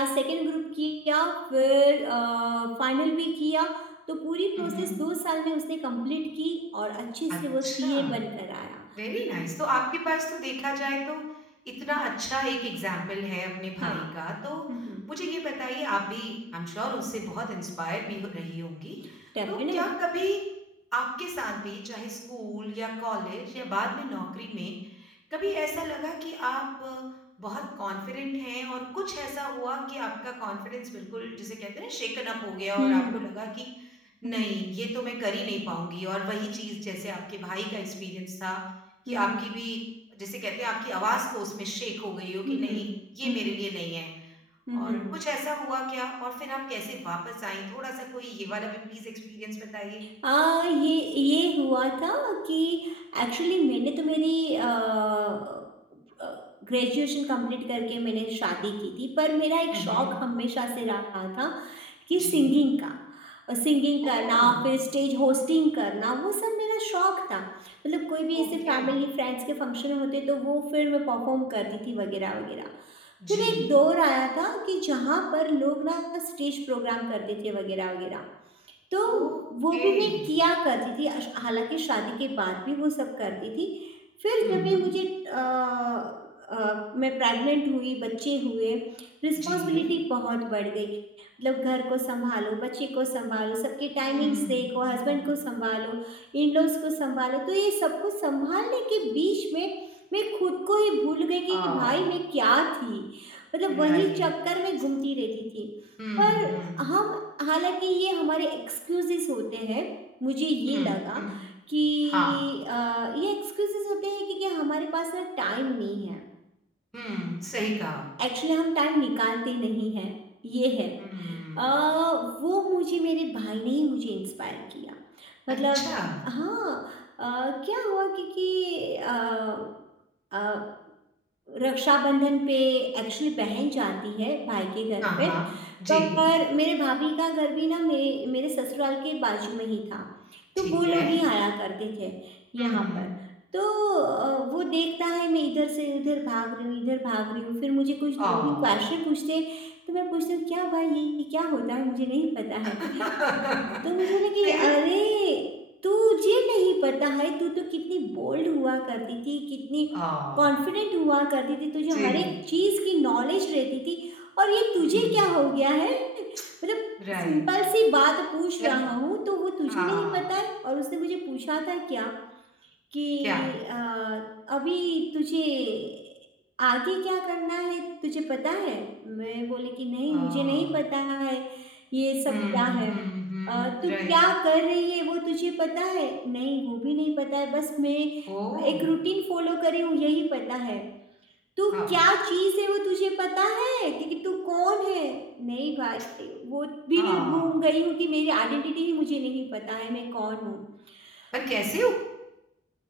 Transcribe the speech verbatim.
Second group किया, फिर अ, final भी किया, तो पूरी हुँ, प्रोसेस हुँ। दो साल में उसने कंप्लीट की और अच्छे से वो अच्छा, सीए बनकर आया। Very nice. तो आपके पास तो देखा जाए तो इतना अच्छा एक एग्ज़ाम्पल है अपने भाई हाँ। का, तो हुँ, हुँ। मुझे ये बताइए आप भी आई एम श्योर उससे बहुत इंस्पायर भी हो रही होंगी। तो क्या डेफ़िनेट। कभी आपके साथ भी चाहे स्कूल या कॉलेज या बाद में नौकरी में, कभी ऐसा लगा कि आप अ, बहुत कॉन्फिडेंट हैं और कुछ ऐसा हुआ कि आपका कॉन्फिडेंस बिल्कुल जिसे कहते हैं ना शेकन अप हो गया और आपको हुँ, लगा कि नहीं, हुँ, ये तो मैं कर ही नहीं पाऊँगी और वही चीज़ जैसे आपके भाई का एक्सपीरियंस था कि आपकी हुँ, भी जिसे कहते हैं आपकी आवाज़ को उसमें शेक हो गई हो कि हुँ, नहीं, ये हुँ, मेरे लिए नहीं है हुँ, और हुँ। कुछ ऐसा हुआ क्या? और फिर आप कैसे वापस आईं? थोड़ा-सा कोई ये वाला भी प्लीज़ एक्सपीरियंस बताइए? अ, ये ये हुआ था कि एक्चुअली मैंने तो मेरी अ अ, ग्रेजुएशन कंप्लीट करके मैंने शादी की थी, पर मेरा एक हुँ, शौक हुँ। हमेशा से रहा था कि जी। सिंगिंग का। अ, सिंगिंग करना, ओह! फिर स्टेज होस्टिंग करना, वो सब मेरा शौक था। मतलब कोई भी ऐसे ओके। फैमिली फ्रेंड्स के फंक्शन होते तो वो फिर मैं परफॉर्म करती थी वगैरह वगैरह। फिर जी। एक दौर आया था कि जहाँ पर लोग ना स्टेज प्रोग्राम करते थे वगैरह वगैरह, तो वो ओके। भी मैं किया करती थी, अश हालाँकि शादी के बाद भी वो सब करती थी। फिर हुँ, जब भी हुँ। मुझे अ अ, मैं प्रेग्नेंट हुई, बच्चे हुए, जी। रिस्पॉन्सिबिलिटी बहुत बढ़ गई। मतलब घर को सँभालो, बच्चे को सँभालो, सबकी टाइमिंग्स हुँ, देखो, हस्बैंड को हुँ। सँभालो, इन-लॉज़ को सँभालो, तो ये सब कुछ सँभालने के बीच में मैं खुद को ही भूल गई कि भाई मैं ओह! क्या थी? मतलब वही चक्कर में राइट। घूमती रहती थी। हुँ, पर हुँ। हम हालाँकि ये हमारे एक्सक्यूज़ेज़ होते हैं, मुझे ये हुँ, लगा हुँ। हाँ। कि अ, ये एक्सक्यूज़ेज़ होते हैं क्योंकि हमारे पास ना टाइम नहीं है। हुँ, सही कहा। एक्चुअली हम टाइम निकालते नहीं हैं, ये है। अ, हुँ। वो मुझे मेरे भाई ने ही मुझे इंस्पायर किया। मतलब अच्छा। हाँ, अ, क्या हुआ क्योंकि अ अ, रक्षाबंधन पे एक्चुअली बहन जाती है भाई के घर हाँ, पे, हाँ। जी। पर मेरे भाभी का घर भी ना मे मेरे ससुराल के बाजू में ही था, तो वो ठीक लोग है। ही आया करते थे हुँ, यहाँ पर। हुँ। तो अ, वो देखता है मैं इधर से उधर भाग रही हूँ, इधर भाग रही हूँ, फिर मुझे कुछ दो तीन ओह! क्वेश्चन पूछते, तो मैं पूछती हूँ, "क्या भाई ये क्या होता है? मुझे नहीं पता है।" तो मुझे लगी फिर? अरे! तुझे नहीं पता है, तू तो कितनी बोल्ड हुआ करती थी, कितनी ओह! कॉन्फिडेंट हुआ करती थी, तुझे हर एक जी। चीज़ की नॉलेज रहती थी और ये तुझे क्या हुँ, हो गया है? मतलब राइट। सिंपल सी बात पूछ पर रहा हूँ, तो वो तुझे नहीं पता हाँ, है? और उसने मुझे पूछा था क्या क्या? कि अ, "अभी तुझे आगे क्या करना है, तुझे पता है?" मैं बोली कि "नहीं, मुझे नहीं ओह! पता है, ये सब क्या हुँ, है?" हुँ, अ, हुँ, "तू राइट। क्या कर रही है वो तुझे पता है?" "नहीं, वो भी नहीं पता है, बस मैं एक ओह! रूटीन फ़ॉलो कर रही हूँ यही पता है।" "तू हाँ। क्या चीज़ है वो तुझे पता है? क्योंकि तू कौन है?" "नहीं भाई, वो भी मैं भूल ओह! गई हूँ कि मेरी आइडेंटिटी ही मुझे नहीं पता है, मैं कौन हूँ।" पर कैसे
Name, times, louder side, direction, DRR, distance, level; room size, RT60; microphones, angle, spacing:
voice 1, 0.0-8.8 13.8-14.0 14.7-15.0 19.3-19.8 32.8-33.1 34.2-34.5 39.1-39.4 42.4-42.9 43.2-43.5 44.7-45.1 50.2-55.6 56.2-56.4 56.7-72.7 72.9-78.2 78.9-90.9 91.2-99.7 100.1-105.7 106.2-108.6 108.9-109.9 110.2-116.2 118.2-120.1 120.4-125.9 126.2-129.7 130.3-130.6 131.5-135.3 135.6-140.1 140.3-143.1 143.5-152.8 153.8-155.4 155.8-159.9 160.4-162.3 162.5-166.8 167.2-172.1 172.9-176.0 176.6-182.9 183.5-188.3 188.5-190.8 191.6-200.6 201.0-201.3, right 2 dB, 35° right, 1 dB, 2.3 m, -27 dB
voice 2, 4.6-5.0 7.3-8.2 9.0-11.2 11.6-20.4 20.9-27.0 27.4-33.9 34.2-38.6 39.1-39.8 40.1-44.4 44.7-50.1 59.7-60.2 62.2-62.6 64.0-64.7 68.3-68.9 73.2-73.7 79.1-79.4 79.7-80.3 84.4-84.8 89.4-89.9 94.0-95.3 101.5-102.2 103.7-104.2 106.0-106.9 110.7-111.3 112.0-112.4 116.9-118.1 121.0-121.7 125.5-126.2 135.0-135.5 135.8-136.2 140.6-141.2 142.6-143.1 148.2-148.8 152.6-154.8 159.9-160.5 161.9-162.4 164.8-165.3 167.0-167.4 168.6-168.7 169.7-170.3 173.2-173.5 180.1-180.8 182.3-184.2 188.3-188.9 191.7-192.0 197.0-197.6 201.3-201.9, equal, ahead, -2 dB, 4.5 m, -33 dB
16.5 x 13.0 x 5.0 m, 0.81 s
head